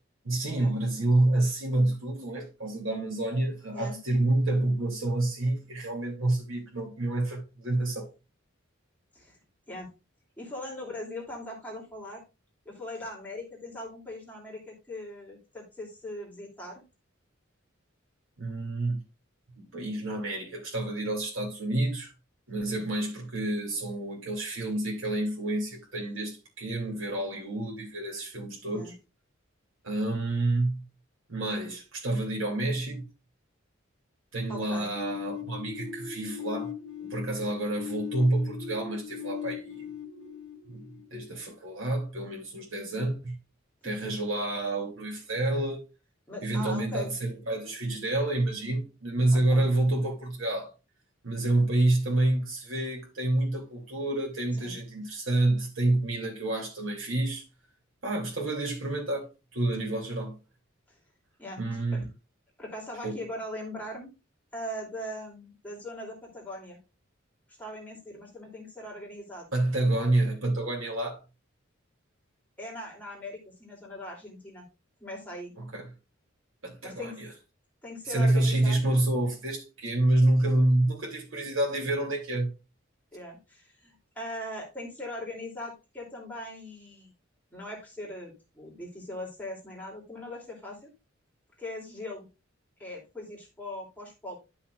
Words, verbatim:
Sim, o Brasil, acima de tudo, não é? Por causa da Amazónia, há de ter muita população assim e realmente não sabia que não tinham essa representação. Yeah. E falando no Brasil, estávamos há bocado a falar, eu falei da América, tens algum país na América que te apetecesse visitar? Hum, um país na América. Gostava de ir aos Estados Unidos, mas é mais porque são aqueles filmes e aquela influência que tenho desde pequeno, ver Hollywood e ver esses filmes todos. Yeah. Hum, mas gostava de ir ao México. Tenho Ok. lá uma amiga que vive lá. Por acaso ela agora voltou para Portugal, mas esteve lá para aí desde a faculdade, pelo menos uns dez anos. Até arranjou lá o noivo dela, Mas- ah, eventualmente há de ok. ser o pai dos filhos dela, imagino, mas Ok. agora voltou para Portugal. Mas é um país também que se vê que tem muita cultura, tem muita Sim. gente interessante, tem comida que eu acho também fixe. Pá, gostava de experimentar tudo a nível geral. Yeah. Hum, Por acaso estava aqui desculpa. agora a lembrar-me ah, da, da zona da Patagónia. Gostava imenso de ir, mas também tem que ser organizado. Patagónia, a Patagónia lá? É na, na América, assim, na zona da Argentina. Começa aí. Ok. Mas tem que, Patagónia. tem que ser Isso é daqueles sítios que organizado. uma pessoa ouve desde pequeno, mas nunca, nunca tive curiosidade de ver onde é que é. Yeah. Ah, tem que ser organizado porque é também, não é por ser tipo, difícil acesso nem nada, também não deve ser fácil, porque é gelo, é depois ires para, o- para os polos.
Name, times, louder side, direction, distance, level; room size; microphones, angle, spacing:
voice 1, 0.2-8.1 18.4-19.0 19.6-22.1 22.5-28.9 29.8-30.8 31.3-33.0 34.3-36.7 37.0-39.9 40.7-43.4 43.8-45.8 46.4-50.7 51.2-57.4 58.0-60.4 61.6-62.0 63.0-63.1 69.5-71.2 75.6-75.8 76.6-77.3 78.1-82.5, right 2 dB, 75° right, 2.7 m, -28 dB
voice 2, 10.4-12.2 12.6-16.8 22.5-22.9 28.6-28.9 34.5-34.9 43.8-44.2 46.3-47.1 49.3-49.7 54.5-54.8 60.9-61.0 61.4-62.1 62.6-64.1 64.5-66.8 67.6-69.5 72.6-74.7 75.0-75.5 76.8-77.2 77.8-78.8 83.1-87.1 87.5-90.9 91.6-92.3 92.8-94.4, left 1 dB, 10° left, 2.8 m, -40 dB
sound 1, 34.9-41.7, left 8 dB, 70° left, 1.6 m, -39 dB
12.0 x 5.8 x 2.4 m
head